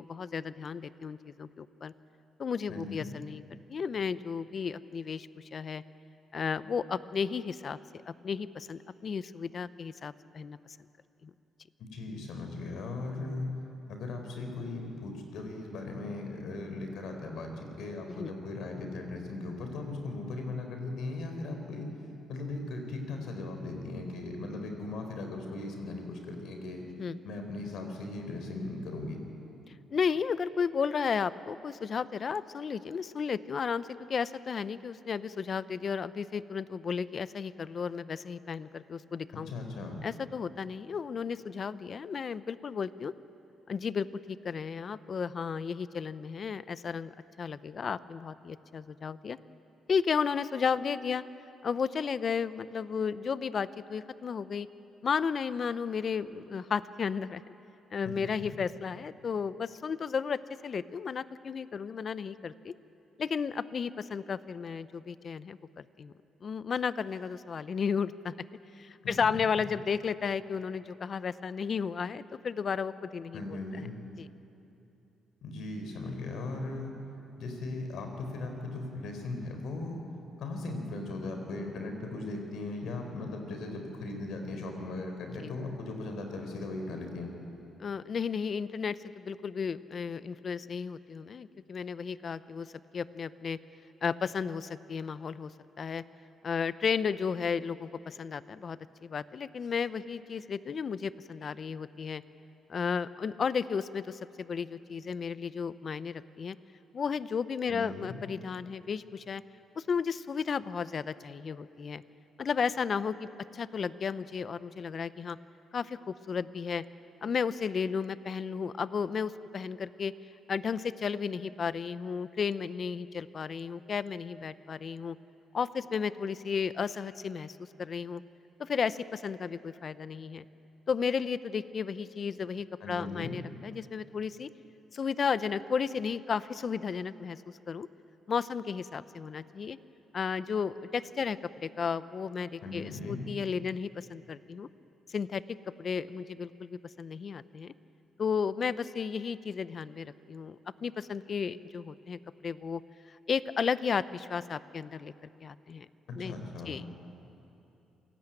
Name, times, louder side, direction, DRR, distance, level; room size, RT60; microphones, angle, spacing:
voice 1, 0.0-1.9 2.4-3.4 3.7-5.8 6.3-7.8 8.1-10.8 11.2-11.3 18.1-18.3 27.0-27.2 29.9-39.5 40.0-43.1 43.7-47.1 47.4-49.4 49.9-51.2 51.6-54.7 55.0-57.4 57.9-62.7 63.2-66.1 66.4-68.4 68.8-73.9 74.2-74.3 85.4-85.5 87.8-93.6 94.0-95.5 95.8-96.0 96.4-102.2 102.7-106.6 106.9-109.4 109.8-112.0 112.4-115.4 115.7-116.8 117.2-120.1 120.5-125.2 125.5-128.2 128.6-130.4 130.9-134.5 134.9-137.4 137.7-137.9 138.3-139.8 140.1-144.7 145.1-145.4 145.8-147.7 148.2-152.8 153.3-155.1 155.4-155.9 156.1-156.4 156.7-156.8, left 6 dB, 45° left, 15 dB, 0.7 m, -33 dB
voice 2, 2.7-3.1 11.8-13.5 13.9-21.9 22.3-26.9 27.2-29.2 39.3-40.0 58.0-58.1 69.0-69.1 73.3-73.9 75.4-76.9 77.4-80.0 80.4-87.3 107.7-108.1 132.8-133.3 142.6-143.2 156.1-156.8, left 2 dB, 75° left, 4 dB, 4.2 m, -38 dB
27.5 x 16.5 x 9.1 m, 2.9 s
cardioid pair, 90°, 0 cm